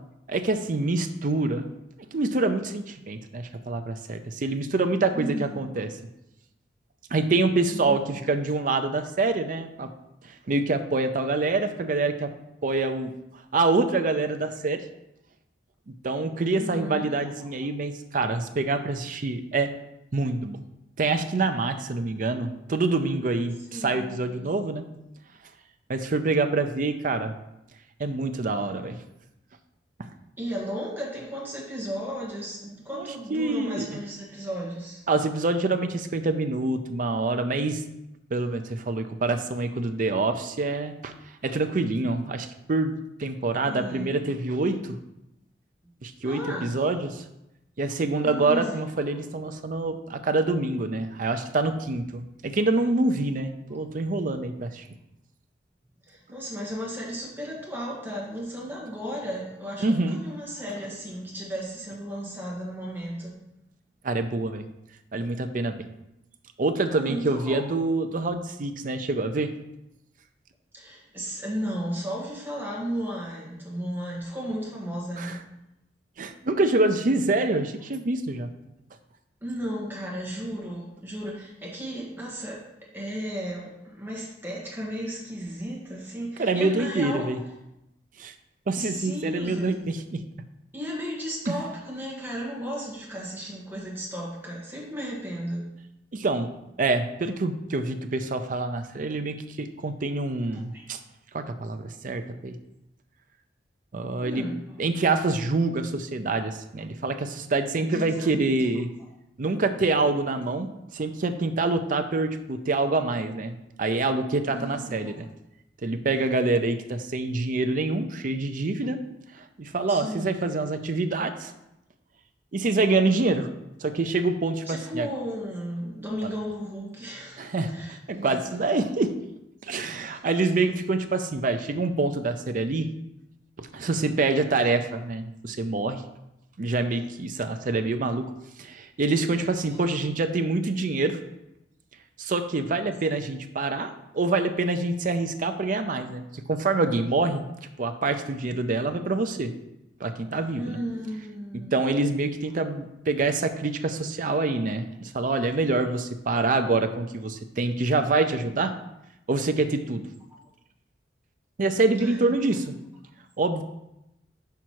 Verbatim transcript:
É que assim, mistura. É que mistura muito sentimento, né? Acho que a palavra é certa. Assim, ele mistura muita coisa que acontece. Aí tem o pessoal que fica de um lado da série, né? Meio que apoia tal galera, fica a galera que apoia o, a outra galera da série. Então cria essa rivalidadezinha aí, mas, cara, se pegar pra assistir é muito bom. Tem, acho que na Max, se eu não me engano, todo domingo aí sai o episódio novo, né? Mas se for pegar pra ver, cara, é muito da hora, velho. E é longa? Tem quantos episódios? Quanto Acho que... duram mais ou menos os episódios? Ah, os episódios geralmente é cinquenta minutos, uma hora, mas pelo menos você falou, em comparação aí com o do The Office, é, é tranquilinho. Acho que por temporada, a primeira teve oito, acho que oito ah. episódios, e a segunda agora, como eu falei, eles estão lançando a cada domingo, né? Aí eu acho que tá no quinto. É que ainda não, não vi, né? Tô, tô enrolando aí pra assistir. Nossa, mas é uma série super atual, tá lançando agora. Eu acho uhum. que nunca vi uma série assim que tivesse sendo lançada no momento. Cara, é boa, velho. Vale muito a pena ver. Outra também que eu vi é do, do Round Six, né? Chegou a ver? Não, só ouvi falar Moonlight. Moonlight ficou muito famosa, né? Nunca chegou a assistir? Sério? Eu achei que tinha visto já. Não, cara, juro, juro. É que, nossa, é uma estética meio esquisita, assim. Cara, é meio doideira, velho. Pra ser sincero, é meio doideira. E é meio distópico, né, cara? Eu não gosto de ficar assistindo coisa distópica. Sempre me arrependo. Então, é, pelo que eu, que eu vi que o pessoal fala na série, ele meio que contém um... Qual que é a palavra certa, velho? Uh, ele, entre aspas, julga a sociedade, assim, né? Ele fala que a sociedade sempre vai querer nunca ter algo na mão, sempre quer tentar lutar por, tipo, ter algo a mais, né? Aí é algo que retrata na série, né? Então ele pega a galera aí que tá sem dinheiro nenhum, cheio de dívida, e fala, ó, vocês vão fazer umas atividades e vocês vão ganhando dinheiro. Só que chega o ponto, tipo assim... É um Domingão do Hulk. É quase isso daí. Aí eles meio que ficam, tipo assim, vai, chega um ponto da série ali, se você perde a tarefa, né, você morre, já é meio que isso, a série é meio maluca, e eles ficam tipo assim, poxa, a gente já tem muito dinheiro, só que vale a pena a gente parar, ou vale a pena a gente se arriscar para ganhar mais, né, porque conforme alguém morre, tipo, a parte do dinheiro dela vai para você, para quem tá vivo, né, então eles meio que tentam pegar essa crítica social aí, né, eles falam, olha, é melhor você parar agora com o que você tem, que já vai te ajudar, ou você quer ter tudo? E a série vira em torno disso. Óbvio,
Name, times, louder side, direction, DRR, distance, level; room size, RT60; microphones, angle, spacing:
voice 1, 0.3-1.7 2.1-5.9 7.1-9.9 10.5-12.3 12.6-13.1 13.5-14.8 15.9-19.7 20.1-20.6 21.0-24.8 25.9-27.3 28.0-29.0 32.9-33.9 35.1-37.8 38.3-41.1 41.4-45.0 46.0-47.2 47.8-54.9 59.8-60.2 64.0-64.6 65.1-65.8 66.6-69.5 75.2-75.4 76.2-78.5 86.4-87.4 88.2-88.3 88.7-90.2 91.5-91.6 96.1-96.5 96.8-101.0 101.3-102.6 103.9-108.9 109.4-115.3 115.8-119.0 119.4-121.5 122.5-123.5 123.8-125.1 126.2-126.4 127.4-129.1 129.6-132.9 133.6-136.0 136.6-138.2 138.6-141.2 142.2-147.4 147.8-149.5 150.0-150.8 151.7-158.7 159.3-160.0 161.6-162.8 163.4-163.6, right 3 dB, 50° right, 8 dB, 0.5 m, -26 dB
voice 2, 5.1-5.9 7.7-8.1 16.5-17.3 23.6-24.5 30.4-35.0 43.6-44.2 46.2-46.8 48.2-48.8 56.1-63.4 66.8-67.8 70.7-75.4 79.4-82.7 82.9-87.3 88.7-89.7 90.7-95.7 100.5-100.9 104.2-104.6 107.9-108.8 114.5-115.1 119.9-120.5 124.7-128.6 130.1-130.2 139.3-139.8 150.6-151.8 162.0-162.3, equal, 10° right, -4 dB, 1.5 m, -35 dB
5.8 x 5.1 x 4.6 m, 0.88 s
head